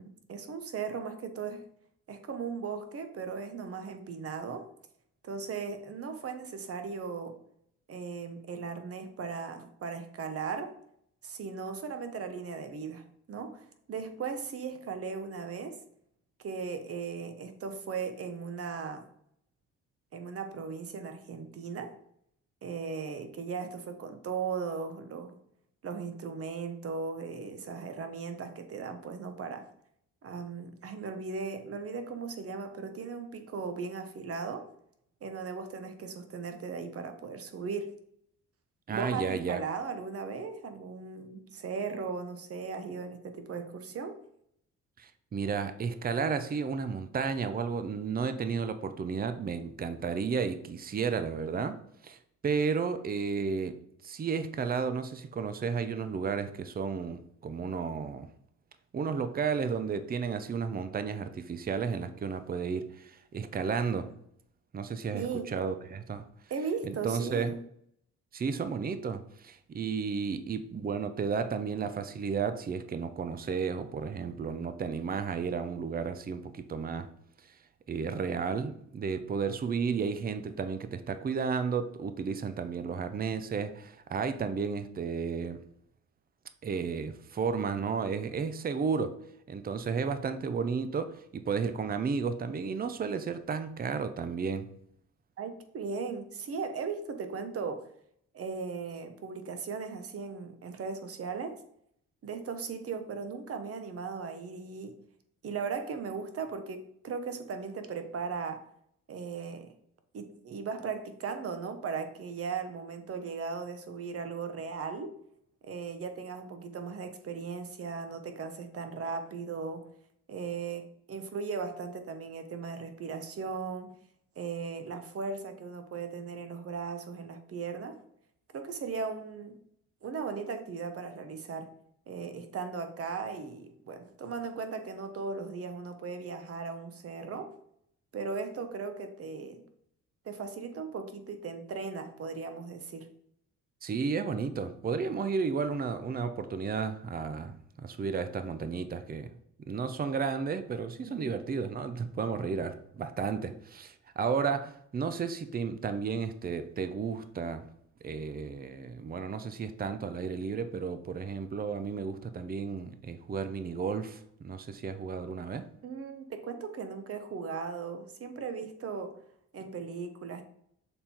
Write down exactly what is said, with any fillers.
Es un cerro, más que todo es, es como un bosque, pero es nomás empinado. Entonces no fue necesario em, el arnés para, para escalar, sino solamente la línea de vida, ¿no? Después sí escalé una vez, que eh, esto fue en una, en una provincia en Argentina, eh, que ya esto fue con todos los, los instrumentos, eh, esas herramientas que te dan, pues, ¿no? Para, am, ay, me olvidé, me olvidé cómo se llama, pero tiene un pico bien afilado, en donde vos tenés que sostenerte de ahí para poder subir. Ah, ¿Vos has ya, ya. escalado alguna vez algún cerro, no sé, has ido en este tipo de excursión? Mira, escalar así una montaña o algo, no he tenido la oportunidad, me encantaría y quisiera, la verdad, pero eh, sí he escalado, no sé si conoces, hay unos lugares que son como uno- unos locales donde tienen así unas montañas artificiales en las que uno puede ir escalando. No sé si has Sí, escuchado de esto. he visto, Entonces, sí. sí, son bonitos. Y, y, bueno, te da también la facilidad si es que no conoces o, por ejemplo, no te animás a ir a un lugar así un poquito más eh, real de poder subir y hay gente también que te está cuidando, utilizan también los arneses, hay también este, eh, formas, ¿no? Es, es seguro, entonces es bastante bonito y puedes ir con amigos también y no suele ser tan caro también. Ay, qué bien. Sí, he, he visto, te cuento, eh, publicaciones así en, en redes sociales de estos sitios, pero nunca me he animado a ir y, y la verdad que me gusta porque creo que eso también te prepara eh, y, y vas practicando, ¿no? Para que ya al momento llegado de subir algo real, eh, ya tengas un poquito más de experiencia, no te canses tan rápido. Eh, influye bastante también el tema de respiración, eh, la fuerza que uno puede tener en los brazos, en las piernas. Creo que sería un- una bonita actividad para realizar eh, estando acá y bueno, tomando en cuenta que no todos los días uno puede viajar a un cerro, pero esto creo que te, te facilita un poquito y te entrena, podríamos decir. Sí, es bonito. Podríamos ir igual una, una oportunidad a, a subir a estas montañitas que no son grandes, pero sí son divertidos, ¿no? Te podemos reír a- bastante. Ahora, no sé si te- también este, te gusta, eh, bueno, no sé si es tanto al aire libre, pero por ejemplo, a mí me gusta también eh, jugar minigolf. No sé si has jugado alguna vez. Mm, te cuento que nunca he jugado, siempre he visto en películas,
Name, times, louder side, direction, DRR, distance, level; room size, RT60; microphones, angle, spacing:
voice 1, 0.0-1.7 2.1-4.7 5.2-7.4 7.9-10.7 11.2-15.8 16.4-19.1 20.1-21.9 22.6-25.4 25.8-29.7 30.2-34.7 35.2-37.9 38.9-44.2 65.1-65.5 66.5-67.6 95.4-97.8 98.3-101.6 102.2-104.9 105.4-108.7 109.1-109.7 110.1-115.2 115.6-119.8 120.3-123.9 124.4-128.0 128.5-129.6 130.0-131.7 132.1-137.5 138.1-139.6 140.2-143.1 151.0-151.4 165.8-169.2 169.5-170.4, right 5 dB, 50° right, 8 dB, 1.0 m, -37 dB
voice 2, 38.9-39.6 45.0-52.2 52.4-53.8 54.0-58.3 58.9-64.1 64.7-66.3 66.8-67.5 68.3-77.1 77.9-85.6 86.6-89.1 89.5-94.7 143.8-149.3 149.7-157.6 158.0-165.7, right 5 dB, 30° right, 11 dB, 0.6 m, -33 dB
6.7 x 3.7 x 4.4 m, 0.70 s
cardioid pair, 90°, 30 cm